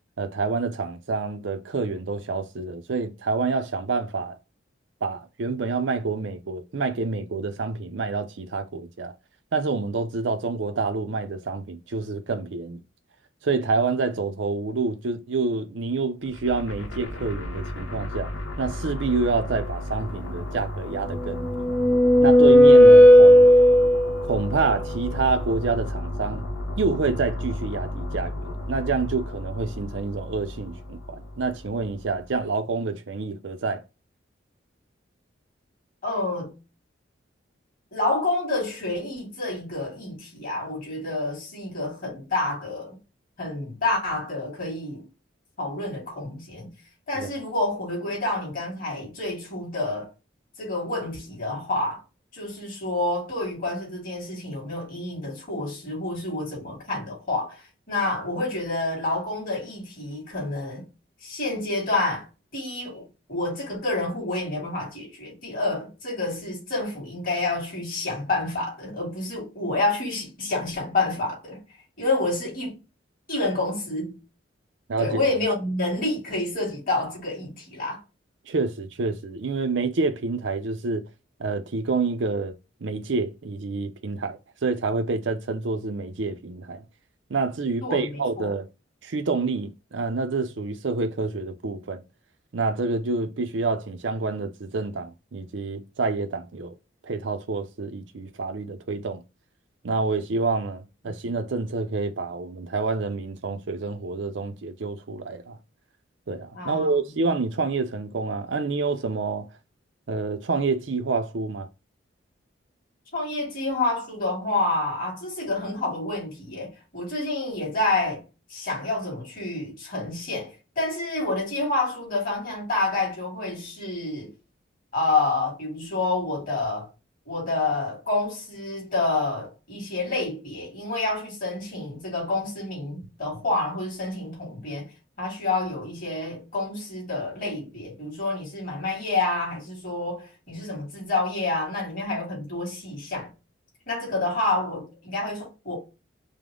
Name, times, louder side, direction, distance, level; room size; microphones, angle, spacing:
voice 1, 0.2-4.4 5.0-9.1 9.5-12.8 13.4-18.3 18.6-21.7 22.2-23.5 24.3-26.5 26.8-33.8 47.2-47.3 74.9-75.1 78.5-81.0 81.4-82.5 82.8-86.8 87.3-88.7 89.0-92.0 92.5-96.7 97.0-99.2 99.8-105.6 106.3-109.5 110.1-111.7, right 4 dB, 70° right, 0.5 m, -27 dB
sound 1, 16.2-32.4, left 1 dB, 85° left, 1.0 m, -34 dB
sound 2, 21.2-24.3, equal, 5° left, 0.3 m, -13 dB
voice 2, 36.0-36.5 37.9-43.0 43.4-45.1 45.6-46.7 47.1-50.1 50.6-52.0 52.3-60.9 61.2-62.3 62.5-71.6 72.0-72.8 73.3-74.2 75.0-78.0 87.8-88.5 106.5-106.9 113.1-118.2 118.5-124.3 124.9-126.9 127.3-134.9 135.2-143.3 143.9-145.8, left 2 dB, 45° left, 2.7 m, -28 dB
5.1 x 2.1 x 3.7 m
head